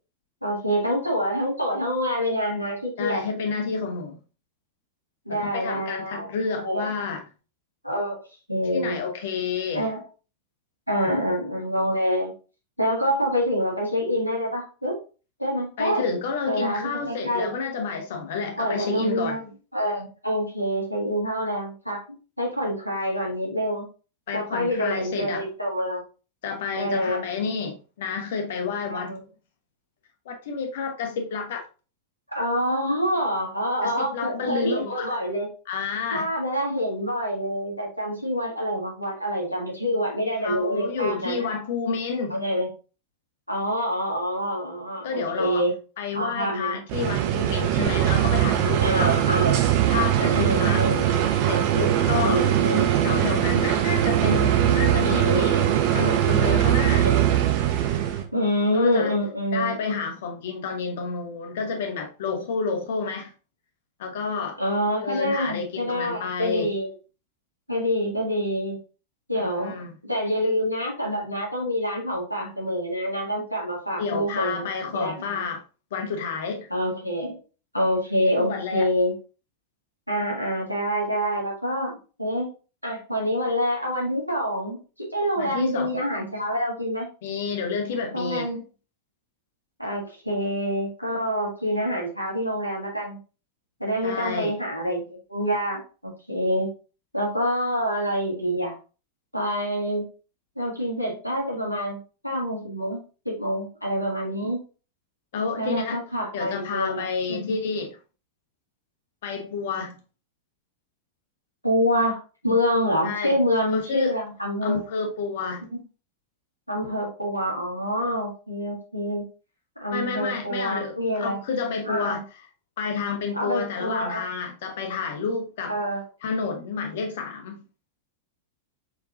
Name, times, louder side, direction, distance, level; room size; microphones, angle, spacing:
voice 1, 0.4-3.2 5.3-6.3 6.6-6.9 7.8-8.2 8.5-9.0 9.7-10.0 10.9-12.3 12.8-15.0 15.4-17.5 18.6-19.4 19.7-22.0 22.4-23.8 24.3-26.0 26.8-27.2 28.9-29.2 32.3-35.5 36.1-41.5 42.3-42.7 43.5-45.7 46.1-46.8 47.2-47.3 48.8-49.6 50.3-51.1 52.1-52.9 55.0-55.5 56.9-57.4 58.3-59.7 64.6-66.9 67.7-68.8 69.3-69.7 70.0-75.5 76.7-77.4 77.7-79.1 80.1-82.5 82.8-84.8 85.1-87.1 88.1-88.6 89.8-93.2 93.8-96.7 97.1-98.7 99.3-100.0 100.6-104.6 105.6-107.5 111.6-114.8 115.7-115.8 116.7-119.2 119.8-121.4 121.9-122.2 123.3-124.2 125.7-126.0, equal, 90° right, 1.6 m, -26 dB
voice 2, 3.0-4.2 5.3-7.2 8.7-9.9 15.8-19.4 24.3-25.4 26.4-29.2 30.2-31.6 33.8-35.2 35.7-36.3 40.4-42.4 45.0-45.6 46.0-49.1 49.9-50.8 51.5-52.4 53.0-55.6 55.9-57.1 58.7-59.2 59.5-63.3 64.0-64.6 65.0-66.7 69.3-70.0 74.0-75.6 75.9-76.7 78.4-78.9 85.4-85.9 87.2-88.5 94.0-94.5 105.3-106.0 106.3-108.0 109.2-110.0 113.0-113.4 113.7-114.2 114.6-115.7 119.9-122.2 122.8-125.7 126.2-127.6, left 5 dB, 55° left, 1.1 m, -30 dB
sound 1, 46.9-58.2, right 11 dB, 45° right, 0.7 m, -21 dB
4.6 x 4.5 x 2.5 m
figure-of-eight pair, 90°, 0 cm